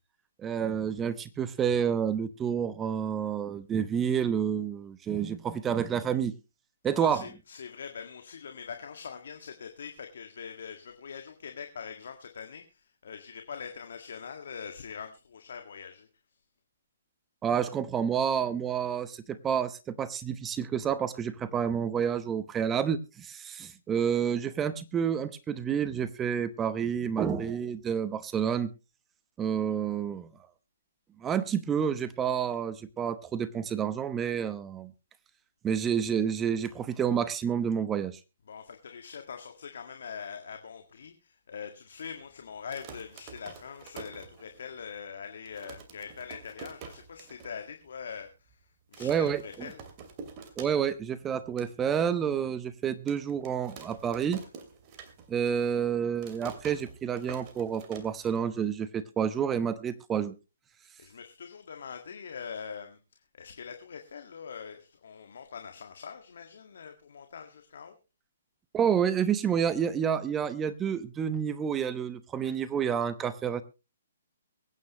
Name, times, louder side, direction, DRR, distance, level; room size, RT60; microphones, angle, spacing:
voice 1, 0.4-6.3 6.8-7.2 17.4-28.7 29.4-30.3 31.2-34.9 35.6-38.2 49.0-49.4 50.6-54.4 55.3-60.4 68.7-73.6, right 8 dB, 15° right, 13 dB, 1.0 m, -29 dB
voice 2, 6.9-16.1 38.5-49.8 61.0-63.0 63.4-68.0, left 6 dB, 65° left, 6 dB, 1.7 m, -43 dB
sound 1, 42.6-44.8 45.2-45.3 45.5-47.5 47.9-48.0 48.2-48.5 48.9-51.1 51.4-51.7 52.2-52.3 53.1-55.5 55.8-58.7, right 6 dB, 35° right, 2.7 m, -47 dB
23.5 x 9.6 x 3.0 m, 0.29 s
hypercardioid pair, 135°, 0 cm